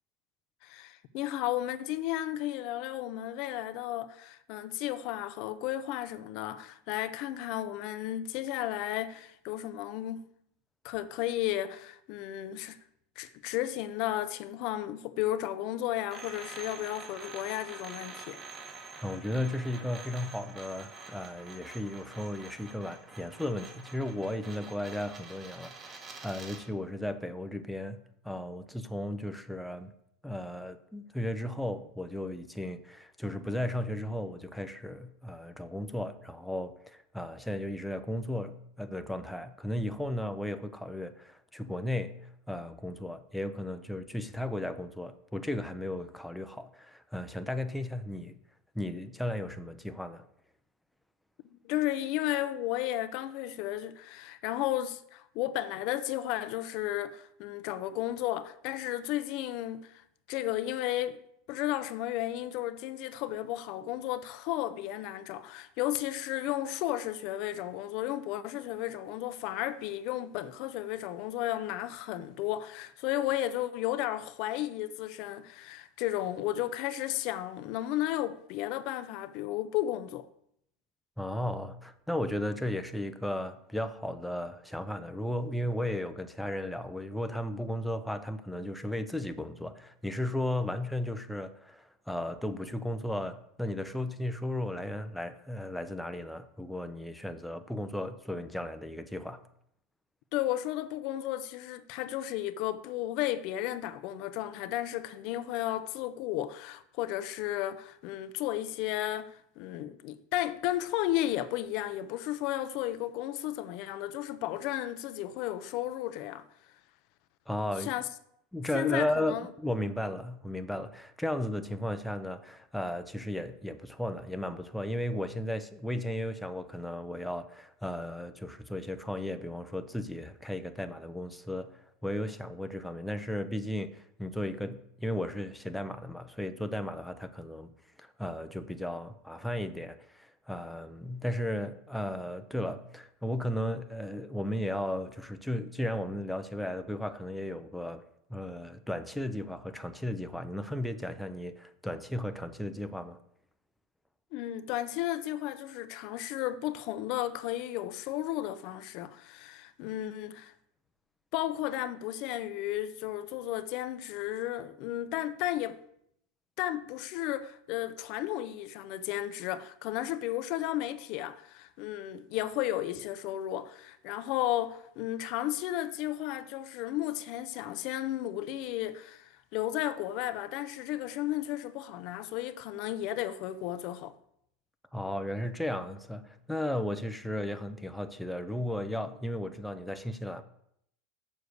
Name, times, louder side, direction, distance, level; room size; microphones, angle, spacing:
voice 1, 0.6-10.2 10.8-12.8 13.2-18.4 51.6-60.0 60.3-61.2 61.5-80.3 100.3-116.4 117.8-118.1 118.7-119.4 154.3-160.5 161.3-165.8 166.6-184.1, left 13 dB, 60° left, 0.6 m, -33 dB
sound 1, 16.1-26.7, right 4 dB, 30° right, 1.8 m, -47 dB
voice 2, 19.0-29.9 30.2-48.4 48.7-50.3 81.2-99.4 117.5-117.9 118.5-137.7 138.0-148.0 148.3-153.2 184.9-190.4, left 1 dB, 5° left, 0.7 m, -35 dB
7.0 x 6.4 x 6.5 m
supercardioid pair, 125°, 0 cm